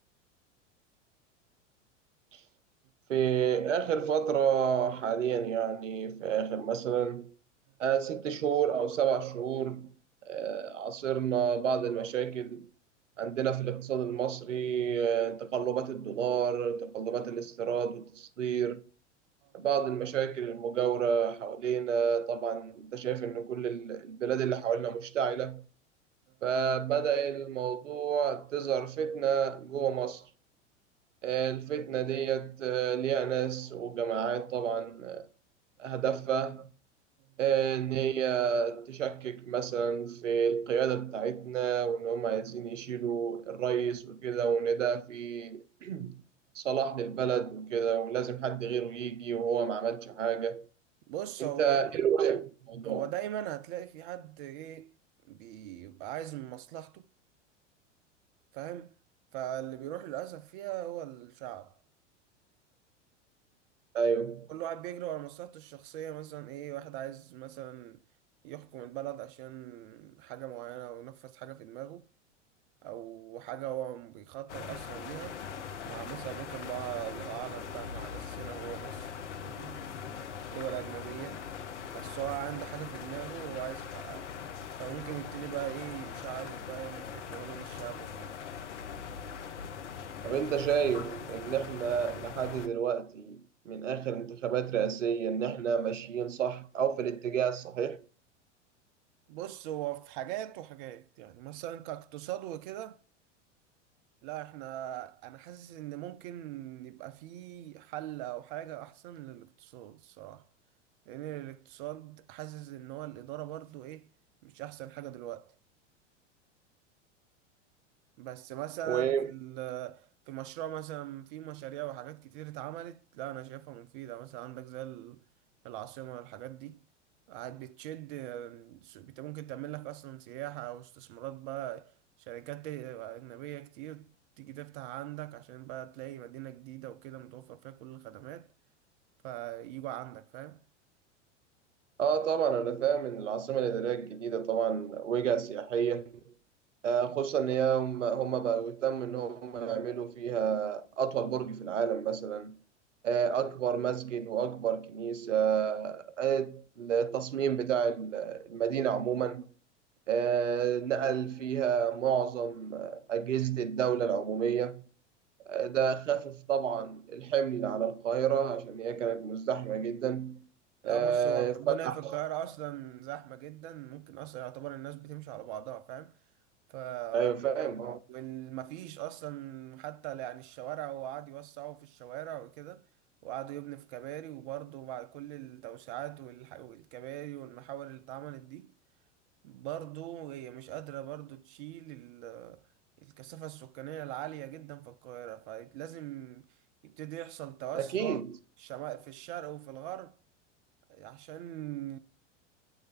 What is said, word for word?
في آخر فترة حاليا، يعني في آخر مثلا آه، ست شهور أو سبع شهور، آه، عاصرنا بعض المشاكل عندنا في الاقتصاد المصري. آه، تقلبات الدولار، تقلبات الاستيراد والتصدير، بعض المشاكل المجاورة حوالينا. طبعا أنت شايف إن كل البلاد اللي حوالينا مشتعلة، فبدأ الموضوع تظهر فتنة جوه مصر. آه، الفتنة ديت آه، ليها ناس وجماعات طبعا، آه، هدفها آه، إن هي تشكك مثلا في القيادة بتاعتنا، وإن هم عايزين يشيلوا الرئيس وكده، وإن ده في صلاح للبلد وكده، ولازم حد غيره يجي وهو ما عملش حاجة. بص، أنت هو إيه رأيك في هو الموضوع؟ دايما هتلاقي في حد ايه بيبقى عايز من مصلحته، فاهم؟ فاللي بيروح للأسف فيها هو الشعب. أيوه. كل واحد بيجري ورا مصلحته الشخصية. مثلا ايه، واحد عايز مثلا يحكم البلد عشان حاجة معينة أو ينفذ حاجة في دماغه، أو حاجة هو بيخطط أصلا ليها. مع مثلا ممكن بقى العالم بتاعنا على السنة هو مصر، دول أجنبية، بس هو عنده حاجة في دماغه وعايز يحققها. فممكن يبتدي بقى ايه يشعب بقى يعمل فتنة ما بين الشعب وبين طب أنت شايف إن إحنا لحد دلوقتي من آخر انتخابات رئاسية إن إحنا ماشيين صح أو في الاتجاه الصحيح؟ بص، هو في حاجات وحاجات. يعني مثلا كاقتصاد وكده، لا احنا انا حاسس ان ممكن يبقى في حل او حاجة احسن للاقتصاد الصراحة. لان الاقتصاد حاسس ان هو الادارة برضو ايه مش احسن حاجة دلوقتي. بس مثلا في ال- في مشروع، مثلا في مشاريع وحاجات كتير اتعملت، لا انا شايفها مفيدة. مثلا عندك زي ال- العاصمة والحاجات دي، قاعد بتشد. انت ممكن تعمل لك اصلا سياحة او استثمارات بقى، شركات اجنبية كتير تيجي تفتح عندك عشان بقى تلاقي مدينة جديدة وكده متوفر فيها كل الخدمات، فيجوا عندك، فاهم؟ اه طبعا انا فاهم ان العاصمه الاداريه الجديده طبعا وجهه سياحيه. آه، خصوصا ان هي هم هم بقوا يهتموا ان هم يعملوا فيها اطول برج في العالم مثلا، آه، اكبر مسجد واكبر كنيسه، آه، التصميم بتاع المدينه عموما، آه، نقل فيها معظم آه، اجهزه الدوله العموميه. آه، ده خفف طبعا الحمل اللي على القاهره عشان هي كانت مزدحمه جدا. لا بص، هو آه، كمان هي فتح. في القاهرة أصلا زحمة جدا، ممكن أصلا يعتبر الناس بتمشي على بعضها، فاهم؟ ف ايوه فاهم اه. مفيش اصلا حتى يعني الشوارع، هو قعد يوسعوا في الشوارع وكده، وقعدوا يبنوا في كباري. وبرضه بعد كل التوسعات والح- والكباري والمحاور اللي اتعملت دي، برضه هي مش قادرة برضه تشيل ال- الكثافة السكانية العالية جدا في القاهرة. فلازم يبتدي يحصل توسع اكيد. شمال في الشرق وفي الغرب عشان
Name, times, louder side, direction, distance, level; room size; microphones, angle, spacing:
voice 1, 3.1-7.3 7.8-9.9 10.3-12.7 13.2-18.8 19.5-25.7 26.4-30.2 31.2-35.3 35.8-36.7 37.4-46.2 46.6-50.6 51.4-53.0 63.9-64.5 90.2-93.4 93.7-98.0 118.9-119.3 142.0-146.0 146.8-152.6 153.0-159.4 160.1-164.9 165.5-170.5 170.8-172.2 177.1-178.0 197.7-198.3, right 8 dB, 80° right, 0.7 m, -30 dB
voice 2, 51.1-51.8 52.8-54.9 55.3-57.1 58.5-58.9 59.3-61.8 64.5-68.0 68.4-72.1 72.8-75.4 75.8-79.1 79.4-80.0 80.5-81.5 81.9-84.3 84.8-88.3 99.3-103.0 104.2-110.5 111.1-114.1 114.4-115.5 118.2-125.2 125.6-126.8 127.3-131.9 132.3-138.5 139.2-140.6 170.8-176.2 176.7-177.3 178.1-182.8 183.2-188.7 189.4-192.6 193.0-196.4 196.8-198.2 198.6-200.2 200.9-202.0, right 13 dB, 45° right, 0.4 m, -40 dB
sound 1, 74.5-92.7, left 7 dB, 70° left, 0.9 m, -41 dB
8.9 x 3.2 x 4.0 m
figure-of-eight pair, 90°, 37 cm